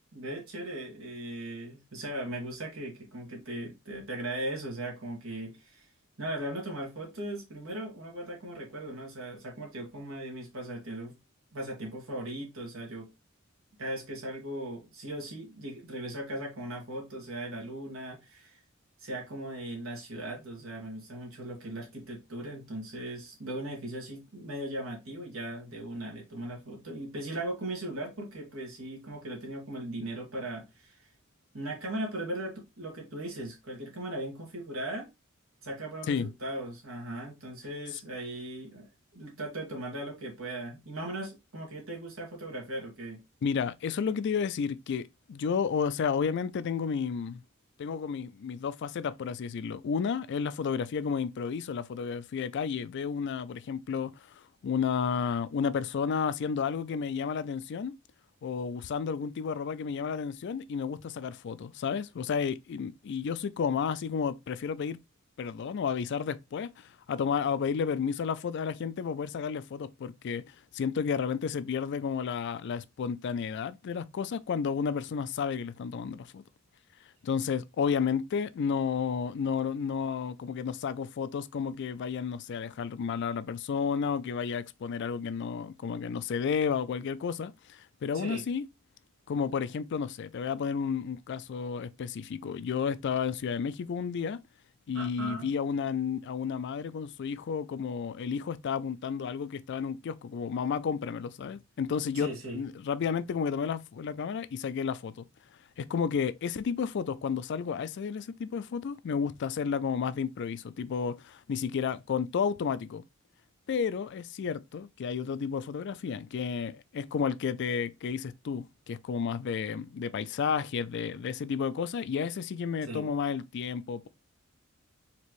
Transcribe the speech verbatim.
Ve, chévere. Eh, o sea, me gusta que, que como que te, te, te agrade eso. O sea, como que, no, la verdad, no tomar fotos, primero uno guarda como recuerdo, ¿no? O sea, se ha convertido como de mis pasatiempos, pasatiempos favoritos. O sea, yo cada vez que salgo, sí o sí, lleg- regreso a casa con una foto, sea de la luna, sea como de la ciudad. O sea, me gusta mucho lo que es la arquitectura. Entonces, veo un edificio así medio llamativo y ya de una le tomo la foto. Y pues sí lo hago con mi celular porque pues sí, como que no he tenido como el dinero para una cámara, pero es verdad tú- lo que tú dices, cualquier cámara bien configurada saca buenos Sí, resultados. Ajá, entonces ahí trato de tomarle lo que pueda. Y más o menos como que te gusta fotografiar o que... mira, eso es lo que te iba a decir, que yo, o sea, obviamente tengo mi, tengo como mi- mis dos facetas, por así decirlo. Una es la fotografía como de improviso, la fotografía de calle. Veo una, por ejemplo, una, una persona haciendo algo que me llama la atención o usando algún tipo de ropa que me llama la atención y me gusta sacar fotos, ¿sabes? O sea, y, y- y yo soy como más así como prefiero pedir perdón o avisar después a tomar, a pedirle permiso a la foto, a la gente para poder sacarle fotos porque siento que de repente se pierde como la, la espontaneidad de las cosas cuando una persona sabe que le están tomando la foto. Entonces, obviamente, no, no, no, como que no saco fotos como que vayan, no sé, a dejar mal a la persona o que vaya a exponer algo que no, como que no se deba o cualquier cosa. Pero aún Sí, así, como por ejemplo, no sé, te voy a poner un, un caso específico. Yo estaba en Ciudad de México un día y ajá, vi a una, a una madre con su hijo, como el hijo estaba apuntando algo que estaba en un kiosco, como mamá, cómpramelo, ¿sabes? Entonces sí, yo mm, sí. rápidamente como que tomé la, la cámara y saqué la foto. Es como que ese tipo de fotos, cuando salgo a ese, ese tipo de fotos, me gusta hacerla como más de improviso, tipo ni siquiera con todo automático. Pero es cierto que hay otro tipo de fotografía, que es como el que te que dices tú, que es como más de, de paisajes, de, de ese tipo de cosas, y a ese sí que me tomo Sí. más el tiempo.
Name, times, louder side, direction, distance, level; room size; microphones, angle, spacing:
voice 1, 0.1-5.9 6.2-11.2 11.5-13.1 13.8-18.6 19.0-31.0 31.5-35.1 35.6-43.2 88.1-88.4 94.9-95.5 102.2-102.6 122.9-123.1, right 1 dB, 85° right, 1.8 m, -38 dB
voice 2, 43.4-47.4 47.8-57.9 58.4-65.0 65.4-76.4 77.2-88.6 89.3-94.4 94.9-105.2 105.8-113.0 113.7-124.1, left 6 dB, 55° left, 0.3 m, -32 dB
4.4 x 2.9 x 3.0 m
head